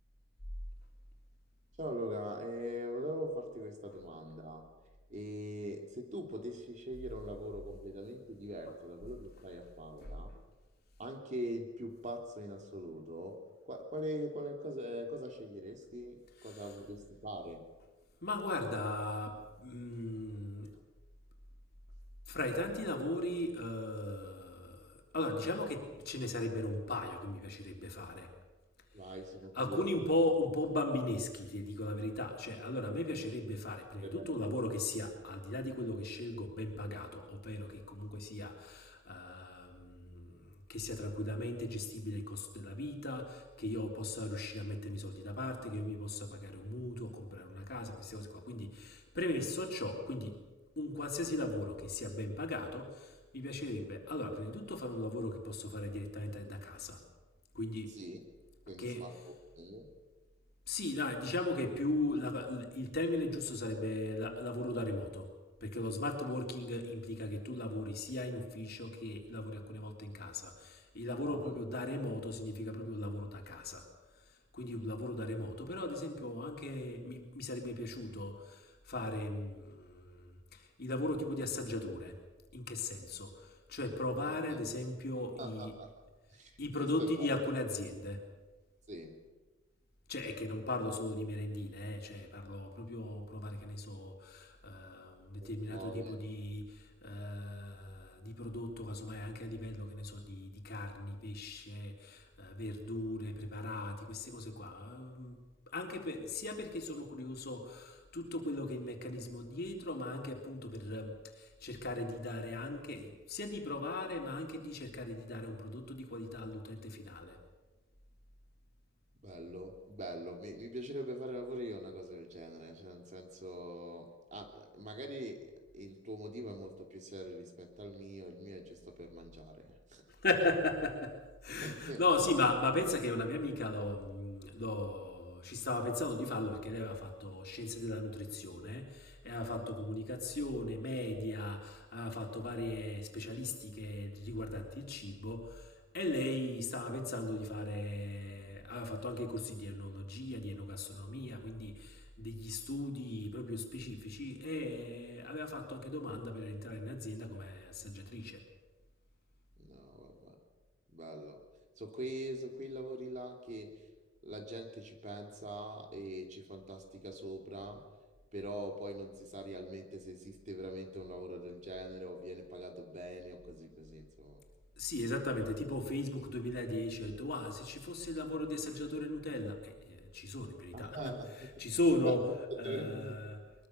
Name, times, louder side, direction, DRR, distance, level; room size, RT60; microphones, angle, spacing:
voice 1, 1.8-4.6 5.1-10.3 11.0-13.4 13.6-17.6 28.9-30.1 34.0-34.3 57.9-58.2 58.7-59.9 71.2-71.5 84.2-84.4 85.4-85.9 86.3-87.3 88.9-89.1 95.4-96.2 119.2-125.4 125.7-130.0 131.6-132.0 159.6-160.4 160.9-161.4 161.8-163.9 164.2-167.8 168.3-174.4 180.7-181.5 182.0-182.1 182.6-183.1, equal, 35° right, 4 dB, 3.1 m, -43 dB
voice 2, 18.2-20.7 22.3-28.3 29.6-50.4 50.8-57.0 57.5-57.9 58.8-59.0 60.7-65.3 65.6-73.8 74.5-82.1 82.5-85.7 86.6-88.2 90.1-105.4 105.7-117.4 130.2-131.1 131.4-158.4 174.8-181.0 181.6-182.2 182.6-183.4, left 2 dB, 50° left, 2 dB, 3.7 m, -38 dB
23.0 x 22.5 x 6.8 m, 1.2 s
head